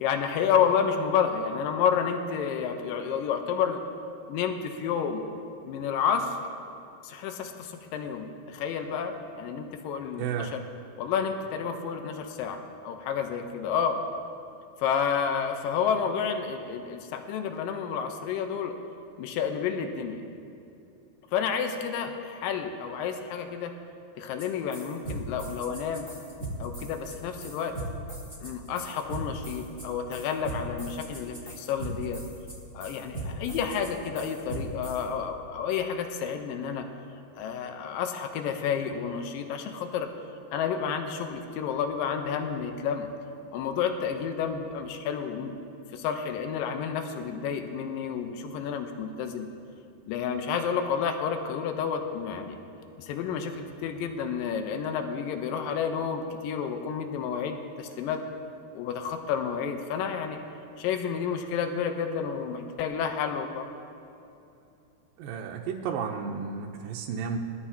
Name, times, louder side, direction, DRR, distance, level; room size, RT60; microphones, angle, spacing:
voice 1, 0.0-3.8 4.3-5.2 5.6-6.4 7.0-10.6 11.0-12.6 12.8-14.0 14.8-18.8 19.2-20.2 21.3-23.7 24.2-26.1 26.6-27.7 28.4-32.2 32.7-36.9 37.4-40.1 40.5-43.1 43.5-45.6 45.9-49.5 50.1-52.6 53.0-58.2 58.7-60.4 60.8-63.7, left 7 dB, 75° left, 5 dB, 2.4 m, -30 dB
voice 2, 10.2-10.5 65.2-67.4, right 6 dB, 80° right, 1 dB, 2.3 m, -32 dB
sound 1, 24.4-24.5 24.7-35.0, right 1 dB, 15° left, 1.6 m, -38 dB
21.5 x 12.5 x 2.9 m, 2.7 s
omnidirectional pair, 4.3 m